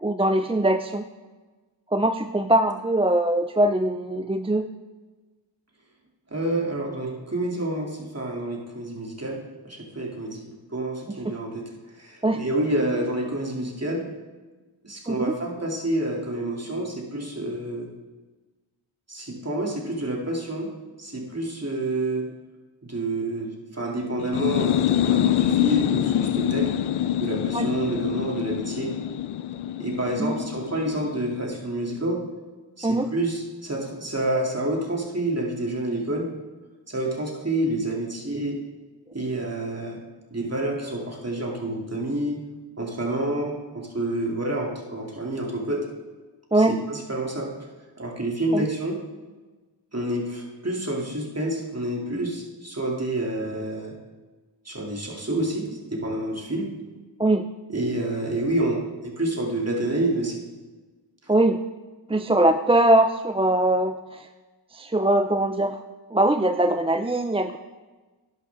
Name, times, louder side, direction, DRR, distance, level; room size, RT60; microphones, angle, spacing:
voice 1, 0.0-1.0 1.9-4.7 11.1-11.4 12.2-12.4 15.1-15.3 27.5-27.7 30.2-30.3 32.8-33.1 46.5-46.8 48.5-48.7 57.2-57.5 61.3-61.6 62.1-64.3 64.7-65.8 66.1-67.6, right 1 dB, 10° right, 8 dB, 0.5 m, -22 dB
voice 2, 6.3-11.6 12.0-14.1 14.8-17.9 19.1-20.7 21.0-22.3 22.8-26.8 27.2-29.0 29.8-32.2 32.8-36.3 36.9-38.6 39.1-40.0 40.3-42.4 42.8-45.9 46.6-47.5 48.0-49.0 49.9-54.0 54.6-56.7 57.7-60.4, right 1 dB, 30° right, -1 dB, 2.7 m, -28 dB
sound 1, 24.2-31.7, left 11 dB, 80° left, 0.5 m, -25 dB
12.0 x 10.5 x 3.5 m, 1.3 s
cardioid pair, 40°, 49 cm